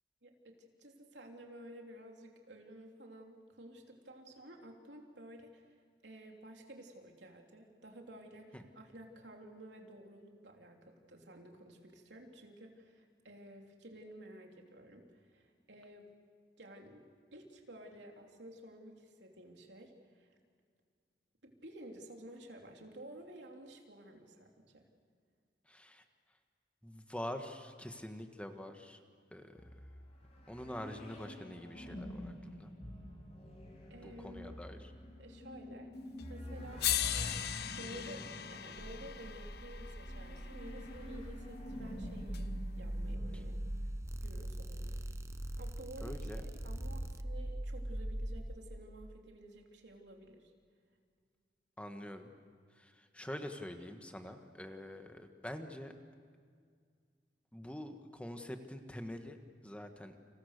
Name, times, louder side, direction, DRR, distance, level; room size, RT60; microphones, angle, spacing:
voice 1, 0.2-5.8 6.0-16.1 16.6-17.0 17.3-20.3 21.4-24.9 33.9-34.6 35.2-35.9 36.3-37.4 37.7-42.5 42.8-43.6 44.1-45.1 45.6-50.5, right 1 dB, 90° right, 2 dB, 3.3 m, -53 dB
voice 2, 25.7-26.0 26.8-29.0 29.3-29.7 30.5-32.7 34.0-34.9 43.3-43.4 46.0-46.4 51.8-52.3 52.7-55.9 57.5-59.4 59.6-60.2, left 1 dB, 5° left, 6 dB, 1.5 m, -45 dB
sound 1, 29.6-43.5, left 1 dB, 35° left, 8.0 m, -47 dB
sound 2, 36.2-36.3 36.8-41.0 42.3-42.4, left 12 dB, 65° left, 0.9 m, -38 dB
sound 3, 38.8-48.6, right 1 dB, 15° right, 0.8 m, -41 dB
30.0 x 27.0 x 6.7 m, 2.1 s
head